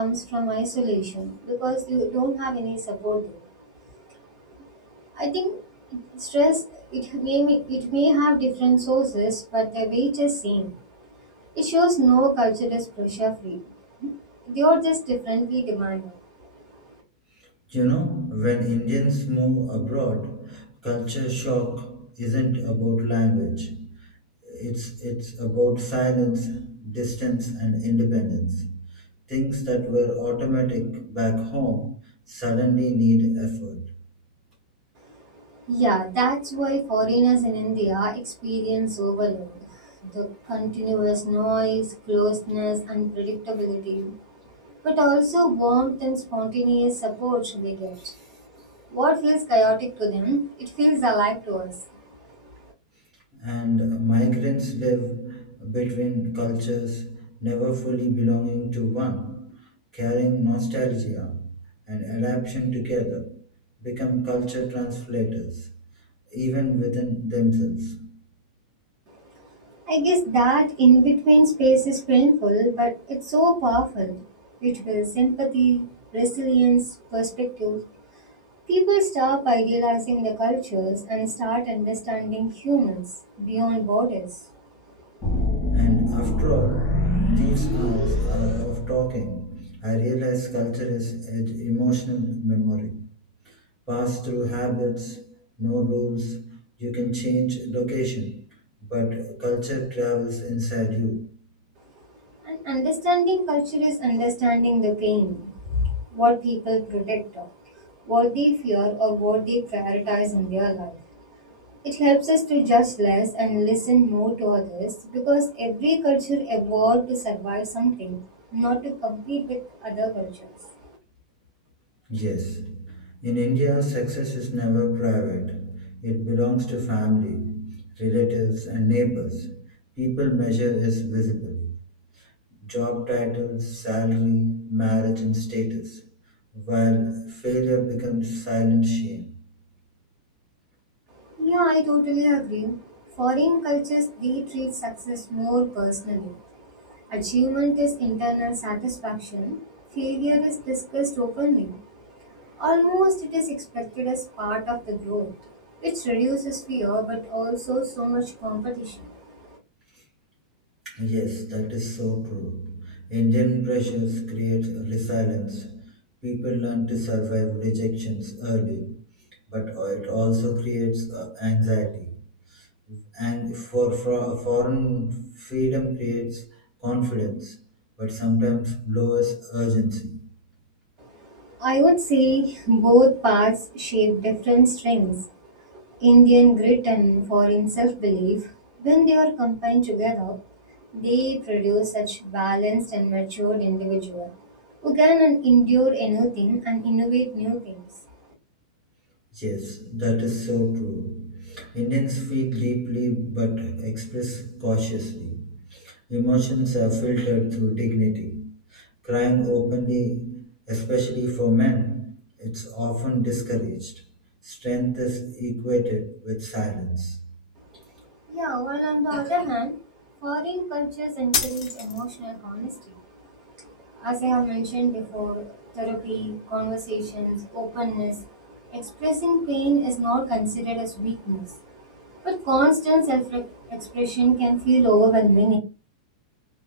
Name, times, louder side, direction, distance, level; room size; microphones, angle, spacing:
voice 1, 0.0-3.4 5.1-5.6 5.9-10.7 11.5-13.6 14.0-14.1 14.4-16.2 35.7-39.7 40.0-44.1 44.8-48.1 48.9-51.7 69.8-74.2 74.6-75.8 76.1-76.8 77.1-77.8 78.7-83.0 83.4-84.3 102.4-105.4 105.7-107.4 108.0-111.0 111.8-118.2 118.5-120.5 141.4-142.8 143.2-146.4 146.8-149.6 149.9-151.8 152.6-155.5 155.8-159.1 181.4-185.1 186.0-188.5 188.8-190.3 190.9-194.3 194.8-197.9 218.3-219.7 220.2-223.0 223.6-223.7 224.0-231.6 232.1-235.6, right 1 dB, 30° right, 1.2 m, -22 dB
voice 2, 17.7-24.1 24.4-29.0 29.3-32.0 32.3-33.9 48.0-48.1 53.4-59.6 59.9-61.5 61.9-63.4 63.8-65.7 66.3-68.2 85.7-93.1 93.9-95.3 95.6-98.4 98.9-101.4 122.1-129.6 130.0-131.7 132.7-136.1 136.5-139.4 160.8-165.9 166.2-169.0 169.5-172.1 172.5-176.5 176.8-177.6 178.0-180.2 199.3-212.1 212.4-214.0 214.4-217.2, equal, 5° right, 1.2 m, -25 dB
sound 1, 85.2-89.5, left 1 dB, 15° left, 0.6 m, -24 dB
sound 2, 221.3-222.4, left 5 dB, 75° left, 0.9 m, -27 dB
3.3 x 2.1 x 2.3 m
supercardioid pair, 180°, 4 cm